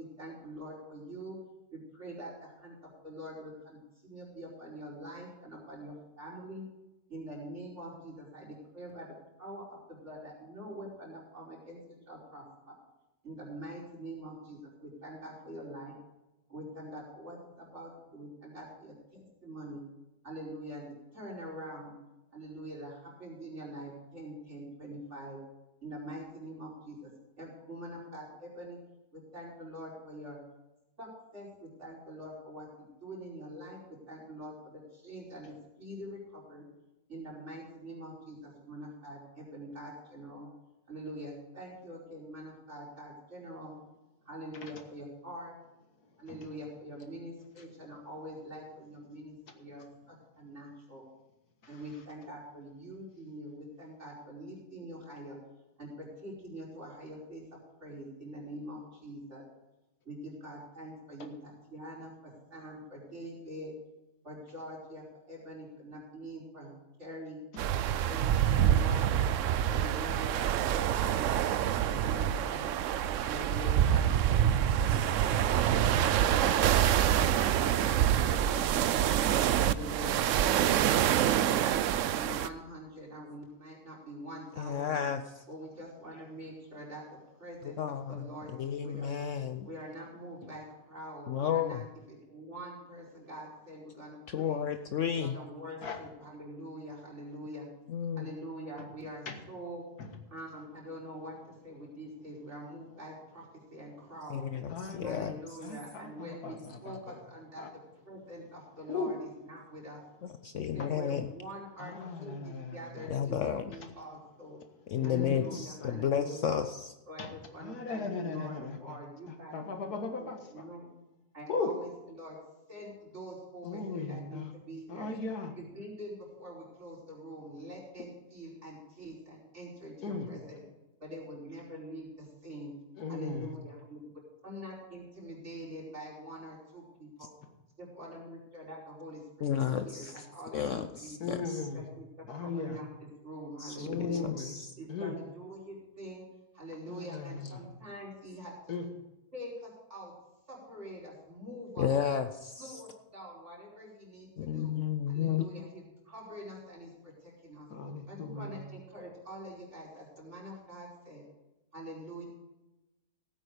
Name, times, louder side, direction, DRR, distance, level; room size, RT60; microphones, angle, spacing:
voice 1, 0.0-1.4 1.7-6.7 7.1-12.8 13.2-16.0 16.5-19.8 20.2-22.0 22.3-25.4 25.8-27.1 27.4-28.8 29.1-30.4 31.0-33.8 34.1-36.7 37.1-40.5 40.9-43.8 44.3-45.5 46.2-51.1 51.7-55.4 55.8-57.4 57.8-59.4 60.1-63.7 64.2-66.7 67.0-67.4 67.8-69.2 69.6-72.7 73.2-76.7 77.2-79.2 79.6-80.8 81.2-85.1 85.5-87.0 87.4-89.1 89.6-91.8 92.1-94.6 95.2-97.7 98.2-99.9 100.3-103.5 103.7-104.5 105.0-107.6 108.1-110.0 110.5-114.6 115.0-116.6 117.1-119.6 120.1-120.9 121.3-122.4 122.7-125.1 125.6-130.6 131.0-132.7 133.1-134.0 134.4-137.3 137.8-139.5 139.8-141.2 141.7-142.1 142.3-144.3 144.8-146.3 146.5-148.8 149.3-150.1 150.5-151.9 152.6-154.8 155.1-157.7 158.1-161.2 161.7-162.2, equal, 50° right, -3 dB, 5.2 m, -45 dB
sound 1, 67.6-82.5, right 10 dB, 65° right, 0.8 m, -26 dB
voice 2, 84.6-85.2 87.6-89.7 91.3-91.9 94.3-95.4 97.9-98.3 104.3-105.3 110.2-111.3 113.1-113.7 114.9-116.9 139.4-140.2 140.5-141.6 143.6-144.7 151.8-152.8 154.4-155.7, left 8 dB, 65° left, 9 dB, 0.9 m, -32 dB
voice 3, 104.7-105.3 105.6-107.2 107.6-107.7 108.9-109.1 110.8-110.9 111.8-113.1 114.9-115.9 117.2-117.3 117.6-119.0 119.3-120.6 121.5-121.7 123.6-124.5 124.9-125.5 130.0-130.3 133.0-133.5 141.2-141.9 142.3-142.8 143.8-144.5 144.9-145.2 146.9-147.6 148.7-148.9 157.7-158.6, left 4 dB, 90° left, 5 dB, 2.1 m, -37 dB
16.5 x 9.0 x 5.1 m, 0.97 s
omnidirectional pair, 1.6 m